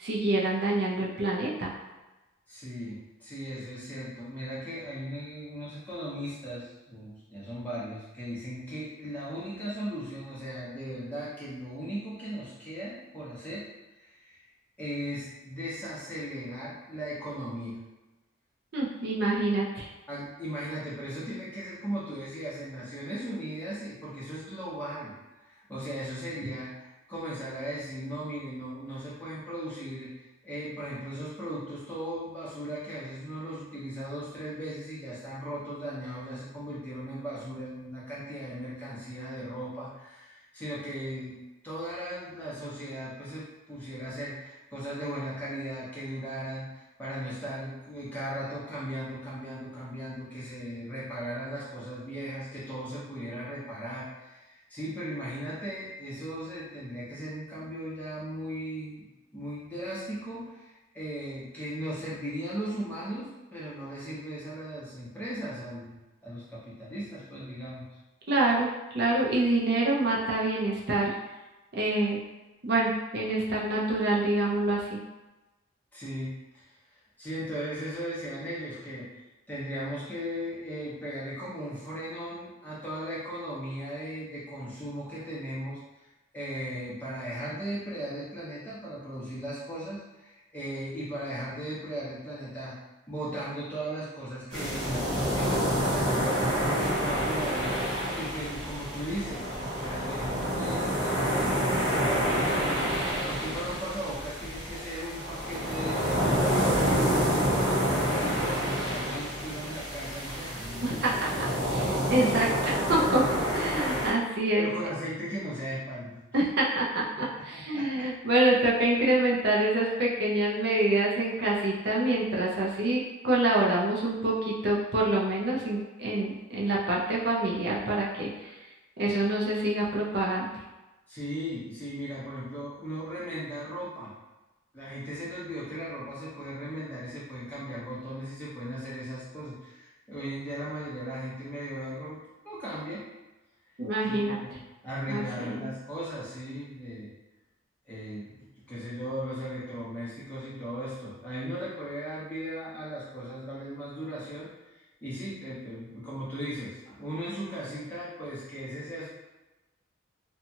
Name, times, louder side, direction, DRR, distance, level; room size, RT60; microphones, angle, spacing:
voice 1, 0.0-1.7 18.7-19.9 68.3-71.1 71.7-72.2 72.6-74.9 110.8-111.3 111.7-114.7 116.3-128.5 129.0-130.5 143.8-144.4 145.1-145.6, right 1 dB, 55° right, -4 dB, 0.5 m, -26 dB
voice 2, 2.5-13.7 14.0-14.5 14.8-17.8 20.1-25.1 25.4-30.1 30.4-67.9 75.9-76.4 77.2-86.1 86.3-92.8 93.1-102.9 103.3-112.3 114.6-116.2 117.2-118.1 131.1-134.2 134.7-142.2 142.4-143.1 144.1-147.1 147.9-159.1, equal, 10° left, -8 dB, 0.7 m, -37 dB
sound 1, 94.5-114.1, equal, 70° right, 1.0 m, -28 dB
2.8 x 2.3 x 2.7 m, 1.1 s
head